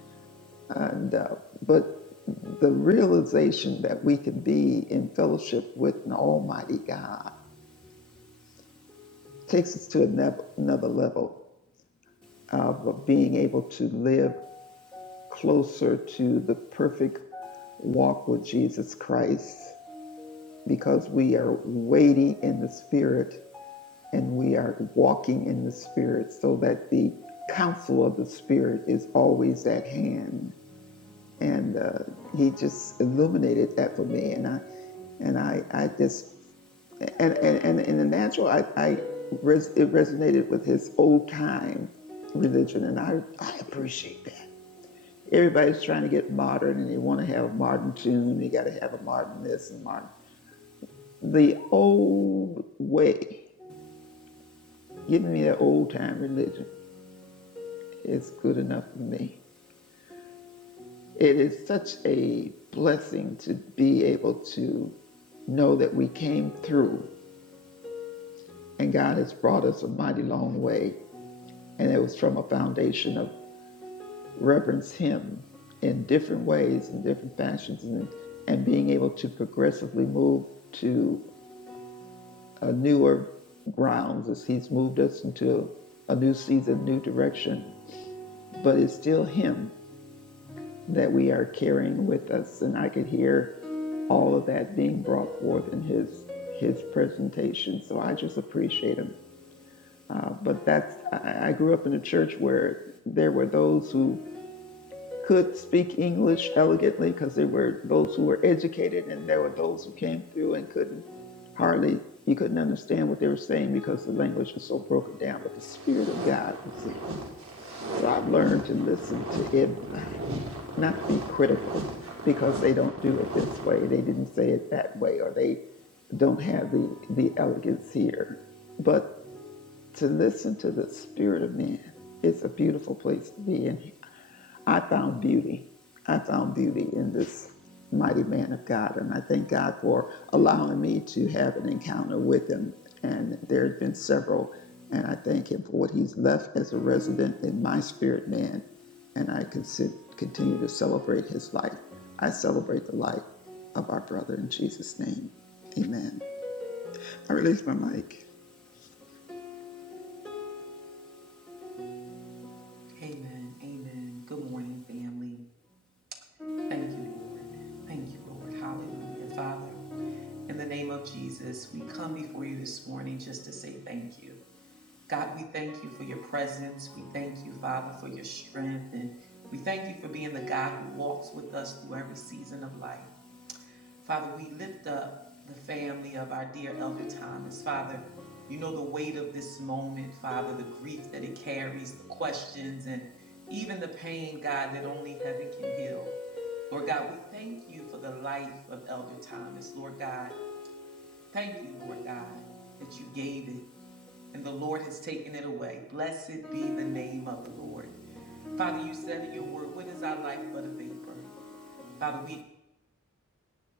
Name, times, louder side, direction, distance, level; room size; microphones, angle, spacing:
voice 1, 0.7-1.4 1.6-1.8 2.3-7.3 9.5-11.3 12.5-14.3 15.3-17.1 17.8-19.7 20.7-23.3 24.1-27.1 27.5-30.5 31.4-32.0 32.3-34.6 35.2-36.2 37.0-39.0 39.4-41.9 42.3-44.4 45.3-50.1 51.2-53.2 55.1-56.5 58.0-59.3 61.2-64.9 65.5-66.9 68.8-70.9 71.8-73.3 74.4-75.4 75.8-78.1 78.5-80.4 80.7-81.2 82.6-83.3 83.8-85.7 86.1-88.0 88.6-89.7 90.9-93.5 94.1-96.1 96.6-99.1 100.1-100.8 101.1-102.8 103.1-104.2 105.3-105.4 105.7-111.0 111.6-112.0 112.3-115.4 115.9-116.6 116.8-116.9 117.7-120.2 120.8-121.6 122.3-125.6 126.1-128.2 128.8-129.0 129.9-131.8 132.2-135.6 136.0-137.5 137.9-142.7 143.0-144.5 144.9-148.6 149.2-149.9 150.2-151.7 152.2-153.2 153.7-155.3 155.7-156.2 157.3-158.0, left 4 dB, 35° left, 0.3 m, -25 dB
voice 2, 2.4-2.8 9.3-9.4 14.9-15.1 17.3-17.6 19.9-20.4 22.1-22.6 23.5-23.7 25.6-26.0 27.4-27.7 29.7-30.1 32.2-32.3 33.9-35.2 37.2-37.9 38.8-39.6 42.1-42.6 44.0-44.2 48.0-48.1 53.6-53.9 54.9-55.3 56.3-56.8 57.6-58.0 60.1-60.5 66.2-66.9 67.8-68.7 71.2-71.3 73.1-74.6 76.5-77.1 78.1-78.8 81.7-82.2 87.3-87.6 87.9-89.8 90.5-91.1 91.6-92.0 93.0-93.1 93.5-94.3 95.0-95.9 96.3-97.1 98.0-98.4 98.7-99.0 100.5-101.4 103.9-105.7 106.3-107.2 107.9-108.3 108.8-109.5 110.4-111.4 113.8-114.5 115.2-115.7 116.6-117.2 117.9-118.2 119.1-119.4 120.4-120.9 128.0-128.1 128.7-128.9 129.2-129.5 140.3-140.9 146.7-147.2 148.0-148.1 150.4-151.5 153.5-153.8 156.2-157.2 157.8-158.0 159.3-160.0 160.2-161.0 161.5-162.5 166.4-167.9 168.4-170.5 171.9-172.2 178.6-178.7 180.4-181.4 186.7-187.8 190.3-191.3 193.5-193.7 194.8-197.0 197.8-197.9 199.3-199.9 200.3-200.9 201.5-202.0 206.4-207.1 208.4-210.7, left 2 dB, 5° left, 1.6 m, -40 dB
sound 1, 115.6-124.2, right 1 dB, 80° right, 2.8 m, -35 dB
voice 3, 162.9-165.4 166.7-167.4 167.9-169.8 170.5-174.4 175.1-179.1 179.5-183.1 183.5-185.1 185.4-188.0 188.5-190.5 190.8-193.0 193.5-196.0 196.7-200.3 201.3-202.4 202.8-203.6 204.3-207.9 208.6-211.2 212.0-212.4, right 2 dB, 45° right, 1.8 m, -37 dB
17.5 x 8.9 x 4.3 m
head